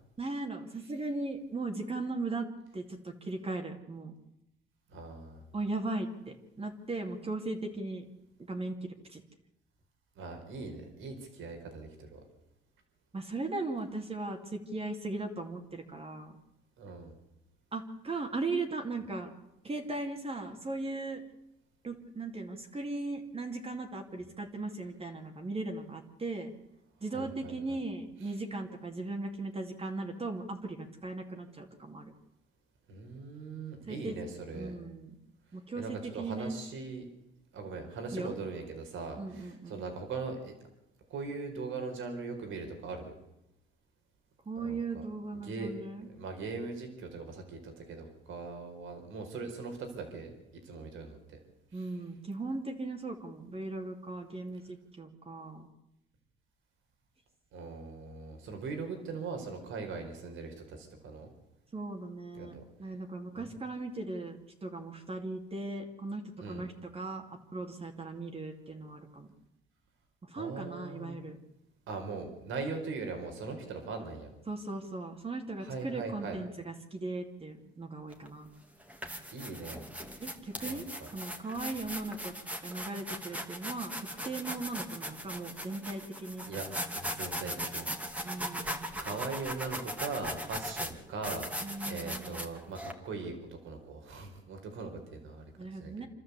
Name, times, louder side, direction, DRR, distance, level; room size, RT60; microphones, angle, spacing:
voice 1, 0.2-2.5 2.7-4.1 5.5-8.0 8.4-9.2 13.1-16.4 17.7-19.3 19.6-21.2 21.8-26.5 27.0-32.1 33.9-34.2 34.5-35.2 35.5-36.6 38.1-38.3 39.2-39.8 44.5-46.1 51.7-55.7 61.7-67.2 67.5-69.3 70.3-71.4 74.5-78.5 80.2-80.8 81.1-82.3 82.6-86.5 88.2-89.2 91.6-92.6 95.6-96.1, right 3 dB, 30° right, 2 dB, 2.7 m, -38 dB
voice 2, 4.9-5.4 10.2-12.2 16.8-17.1 27.1-27.8 32.9-34.7 35.7-37.1 37.5-40.5 41.1-43.1 44.6-44.8 45.4-45.7 46.1-50.3 50.6-51.4 51.7-51.9 57.5-61.3 62.3-62.6 63.3-63.5 66.4-66.6 70.4-71.2 71.9-74.3 75.6-76.4 79.3-79.9 80.6-81.1 86.4-86.7 86.9-87.9 88.2-88.4 89.0-91.5 91.8-95.4 95.7-96.1, right 4 dB, 80° right, 4 dB, 4.7 m, -40 dB
sound 1, 78.1-78.3 78.8-92.9, equal, 5° right, 2.6 m, -39 dB
27.0 x 13.0 x 8.4 m, 0.88 s
cardioid pair, 90°, 20 cm